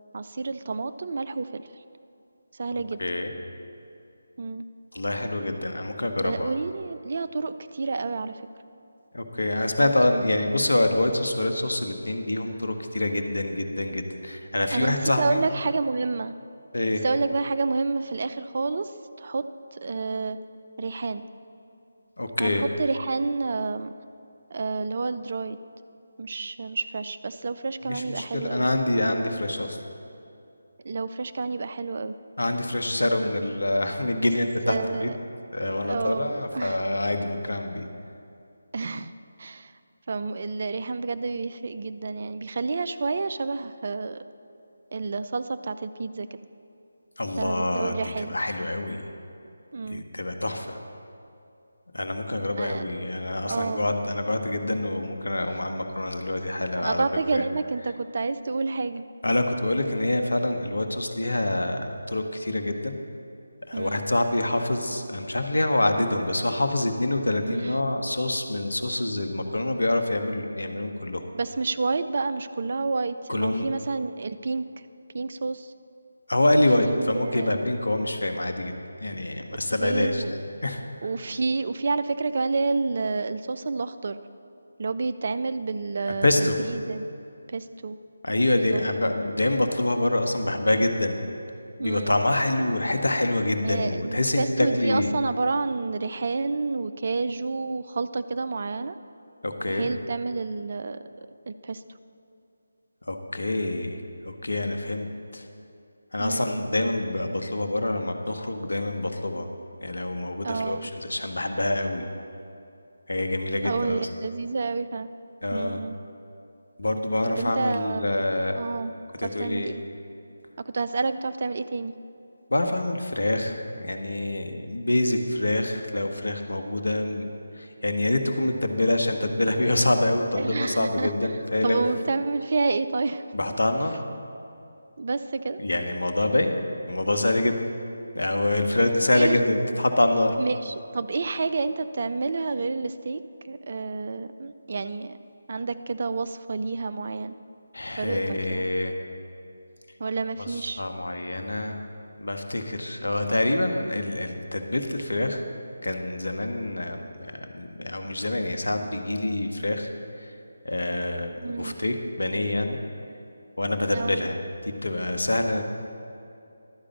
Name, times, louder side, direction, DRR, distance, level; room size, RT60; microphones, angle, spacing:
voice 1, 0.1-1.6 2.6-3.0 4.4-4.6 6.2-8.4 9.8-10.2 14.7-16.3 17.0-19.5 19.7-20.4 20.8-21.2 22.4-23.9 24.5-25.6 26.2-28.7 30.8-32.2 34.1-34.3 34.7-35.1 35.8-36.8 38.7-39.1 39.4-39.7 40.1-44.2 44.9-46.4 47.4-48.3 49.7-50.0 52.6-52.8 53.5-53.9 55.4-55.5 56.8-59.1 63.7-64.0 67.4-67.8 71.3-74.6 75.1-75.7 76.8-77.5 79.5-80.5 81.0-84.2 84.8-87.1 87.5-88.0 88.6-88.8 89.1-89.2 91.8-92.2 93.6-99.0 99.7-101.8 106.2-106.7 110.4-110.9 113.6-115.1 115.5-116.0 117.3-118.1 118.6-118.9 119.2-119.8 120.6-121.9 130.3-131.1 131.6-133.2 135.0-135.6 138.8-139.4 140.4-145.2 145.5-147.3 148.0-148.2 148.5-148.6 150.0-150.8 161.4-161.7 163.9-164.2, right 3 dB, 45° right, 11 dB, 0.4 m, -29 dB
voice 2, 3.0-3.3 4.9-6.5 9.1-15.4 16.7-17.0 22.2-22.6 27.9-29.8 32.4-35.1 35.5-37.9 47.2-48.0 48.3-49.0 49.8-50.8 51.9-57.0 57.3-57.4 59.2-63.0 63.7-71.2 73.3-73.7 76.3-78.7 79.0-80.8 86.2-86.6 88.2-91.2 91.8-95.1 99.4-99.9 103.1-104.0 104.3-105.1 105.3-105.5 106.1-109.5 109.8-112.1 113.1-114.0 115.4-115.8 116.8-118.6 119.2-119.7 122.5-127.3 127.6-131.8 133.3-134.0 135.6-136.6 136.9-137.6 138.1-140.4 147.7-148.9 150.4-150.5 150.8-151.8 152.2-155.4 155.8-159.9 160.2-160.3 160.6-162.8 163.6-164.4 164.6-165.6, left 1 dB, 75° left, 6 dB, 0.9 m, -26 dB
11.5 x 5.0 x 7.1 m, 2.7 s
figure-of-eight pair, 155°, 0 cm